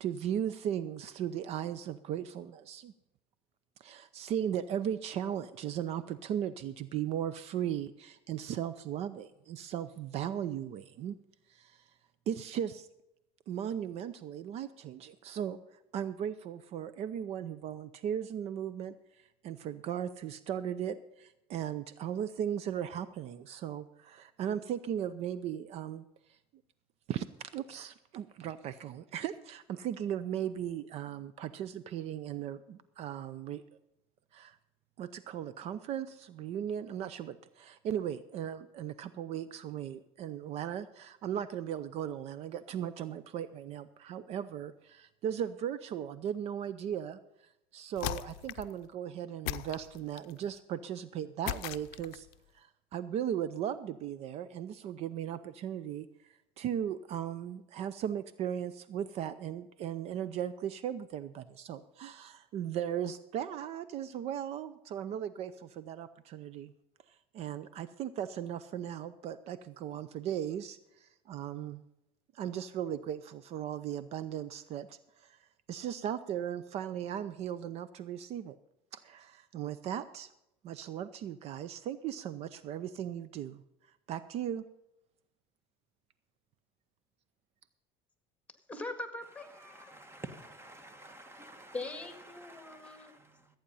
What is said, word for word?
to view things through the eyes of gratefulness, seeing that every challenge is an opportunity to be more free and self-loving and self-valuing. It's just monumentally life-changing. So I'm grateful for everyone who volunteers in the movement and for Garth who started it and all the things that are happening. So, and I'm thinking of maybe, um, oops, I dropped my phone. I'm thinking of maybe um, participating in the, um, re what's it called, a conference, reunion? I'm not sure what, anyway, in a, in a couple weeks when we, in Atlanta, I'm not gonna be able to go to Atlanta. I got too much on my plate right now. However, there's a virtual, I did no idea. So I think I'm gonna go ahead and invest in that and just participate that way, because I really would love to be there, and this will give me an opportunity to um, have some experience with that and, and energetically share with everybody. So there's that as well. So I'm really grateful for that opportunity. And I think that's enough for now, but I could go on for days. Um, I'm just really grateful for all the abundance that is just out there, and finally I'm healed enough to receive it. And with that, much love to you guys. Thank you so much for everything you do. Back to you. Thank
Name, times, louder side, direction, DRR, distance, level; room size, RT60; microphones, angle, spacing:
voice 1, 0.0-2.9 3.8-11.2 11.5-11.8 12.3-12.9 13.5-15.6 15.9-19.0 19.4-26.0 27.1-33.6 34.3-34.6 35.0-47.2 47.7-52.3 52.5-56.1 56.6-66.7 67.3-71.8 72.3-75.4 75.7-78.6 78.9-80.3 80.6-83.6 84.1-84.6, right 9 dB, 55° right, 15 dB, 0.6 m, -37 dB
sound 1, 48.0-48.8 49.5-50.4 51.5-52.3, left 18 dB, 85° left, 0.5 m, -38 dB
voice 2, 88.7-89.9 91.7-93.1, left 2 dB, 10° left, 7 dB, 1.8 m, -42 dB
voice 3, 89.6-91.8 92.3-93.5, right 2 dB, 20° right, 10 dB, 1.4 m, -50 dB
14.5 x 8.8 x 5.6 m, 0.86 s
supercardioid pair, 115°, 13 cm